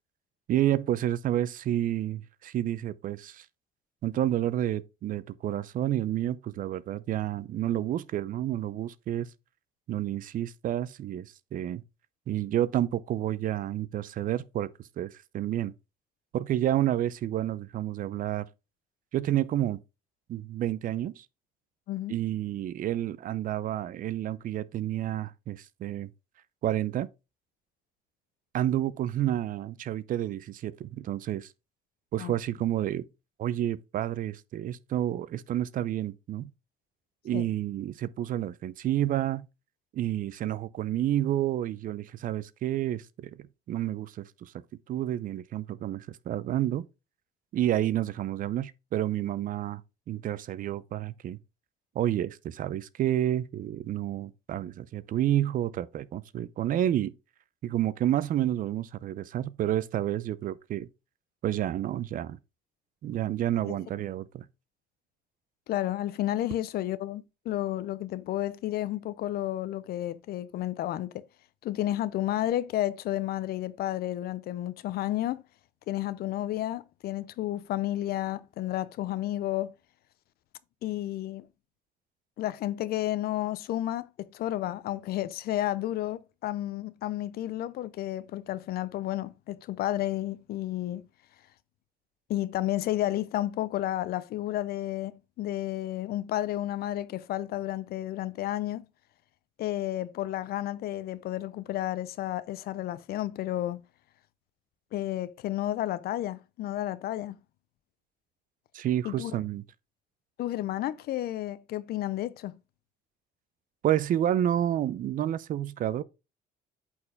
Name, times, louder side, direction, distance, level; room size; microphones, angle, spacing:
voice 1, 0.5-3.5 4.0-9.3 9.9-11.3 11.5-11.8 12.3-14.7 15.0-15.7 16.3-18.4 19.1-19.8 20.3-21.2 22.1-26.1 26.6-27.1 28.5-31.5 32.1-33.0 33.4-36.5 37.2-39.5 39.9-44.5 44.9-46.9 47.5-49.8 50.1-51.4 51.9-57.1 57.6-60.9 61.4-62.4 63.0-64.4 108.7-109.6 113.8-116.0, right 12 dB, 55° right, 0.6 m, -29 dB
voice 2, 21.9-22.2 32.2-32.4 37.3-37.4 63.6-63.7 65.7-71.2 71.6-75.4 75.9-79.7 80.8-81.5 82.4-91.0 92.3-98.8 99.6-103.8 104.9-107.4 109.0-109.3 110.4-112.6, left 14 dB, 65° left, 0.6 m, -31 dB
8.5 x 4.5 x 3.4 m
cardioid pair, 110°, 17 cm